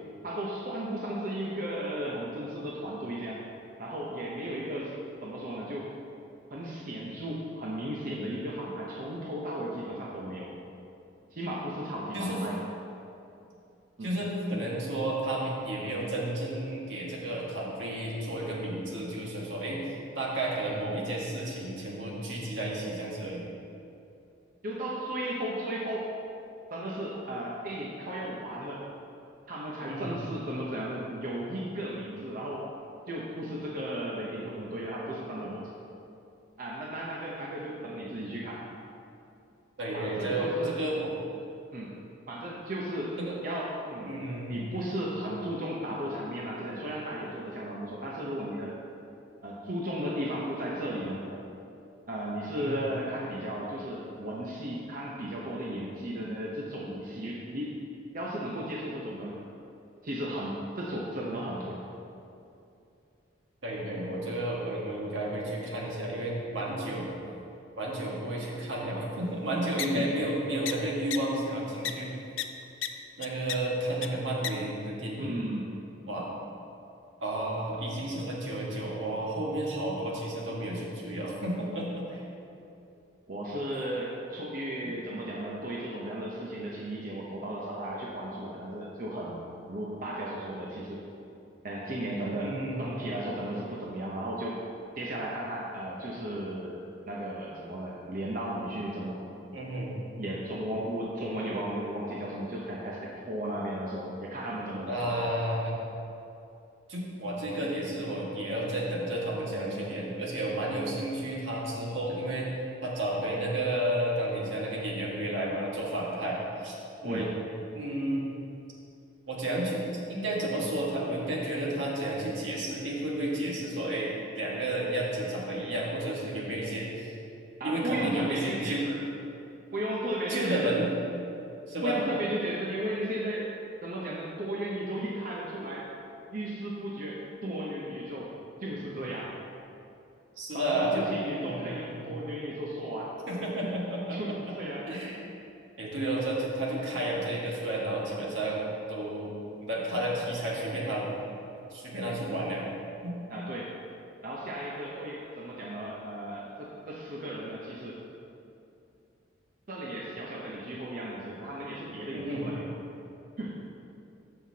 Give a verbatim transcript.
他都算不上是一个真正的团队这样，然后也没有一个怎么说呢，就很显著、很明显的一个反派，从头到尾基本上都没有，起码不是超级反派。就是可能说他们也没有真正给这个团队做一个名字，就是说，哎，大概可能某一件事情全部聚集在一起这样子。就到最后，最后真的是呃电影快要完了，他们才正式怎么讲有一个名字，然后就不是这个雷霆团队啊，不是他的名字啊，那那那个那个就等你自己去看。对，这个这个，嗯，反正就是这个要。嗯，你不是很注重打斗场面啊，这些虽然打斗做的相当不错，但是如果你的呃注重的地方不在这里呢，呃，你是看比较就是文戏，看比较多的演技的这种戏，你要是能够接受这种的，其实很这种真的很多。对对，我这个我应该会去看一下，因为蛮久蛮久不会去看了，蛮久应该没有没有这个欲望想要进去。那个看那个漫威的电影，哇，啊，已经是很久很久，我后面好多其实都没有去追了。我是出于怎么讲呢，对这种样的事情的情理解，我投到了上大家去关注的，这个就很如大家所说的，其实，呃，今年整个整体来说真的是不怎么样，然后就接下来看看呃，就是那个什么镰刀女婿怎么。演中文部中文有忘忘记叫什么，就是在 S F 四 那边的时候，也看他们怎么。呃，就我这个也是我也要在等着他们怎样去演，而且我蛮有兴趣他之后，因为他找回那个钢铁侠那个演员回来嘛做反派，我嗯，我怎样去应该怎么说他？我应该觉得他怎样去解释？会不会解释说，哎，两个人样子长得一样，或者是有没有解？因为肯定有没有解。不用特别去的人，不用特别去解释，因为现在怎么讲呢？多元宇宙一看得出来，遇事不决，多元宇宙就是这样。是的，就体运动可以多元宇宙说完，就是这样。也对哦，这他就开了这个出来，然后基本上都那他的题材随便他随便他去玩了。啊对，然后下一个会怎么讲呢？呃，这这四个人呢，其实。这里也小小的一句后样的是，他们也是别的宇宙来的。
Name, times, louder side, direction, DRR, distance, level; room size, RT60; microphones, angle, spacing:
voice 1, 0.2-3.4 3.8-4.9 5.2-5.9 6.5-10.5 11.3-12.6 14.0-14.1 24.6-26.1 26.7-28.8 29.5-32.7 33.1-35.6 36.6-38.7 39.9-40.8 41.7-41.9 42.3-43.2 43.4-44.1 44.5-48.7 49.4-51.2 52.1-57.7 58.1-59.4 60.0-61.8 69.8-70.1 75.2-75.7 83.3-91.0 91.6-92.5 92.8-94.6 95.0-96.8 97.1-99.2 100.1-105.1 117.0-117.2 127.6-129.0 129.7-130.8 131.8-133.5 133.8-135.8 136.3-138.3 138.6-139.3 140.5-143.1 143.6-143.7 144.1-144.9 153.3-153.7 154.2-158.0 159.7-162.8 163.4-163.6, right 1 dB, 45° right, -4 dB, 0.8 m, -35 dB
voice 2, 12.1-12.4 14.0-23.5 29.9-30.1 39.8-41.1 43.2-43.4 44.0-44.6 52.6-52.7 63.6-67.1 67.8-72.1 73.2-75.3 76.1-76.3 77.2-82.2 84.8-84.9 92.4-92.8 99.5-100.0 104.9-105.8 106.9-112.5 112.8-116.7 117.0-117.3 117.7-118.3 119.3-127.1 127.6-128.9 130.3-130.9 131.7-132.0 140.4-142.0 143.3-144.4 144.9-145.2 145.8-149.3 149.6-151.1 151.7-152.6 153.0-153.2 162.1-162.5, right 1 dB, 75° right, -4 dB, 1.6 m, -32 dB
sound 1, 69.8-69.9 70.7-70.8 71.1-71.2 71.8-71.9 72.4-72.5 72.8-72.9 73.2-73.5 74.0-74.1 74.4-74.5, left 12 dB, 85° left, 0.4 m, -31 dB
13.5 x 5.7 x 2.8 m, 2.7 s
head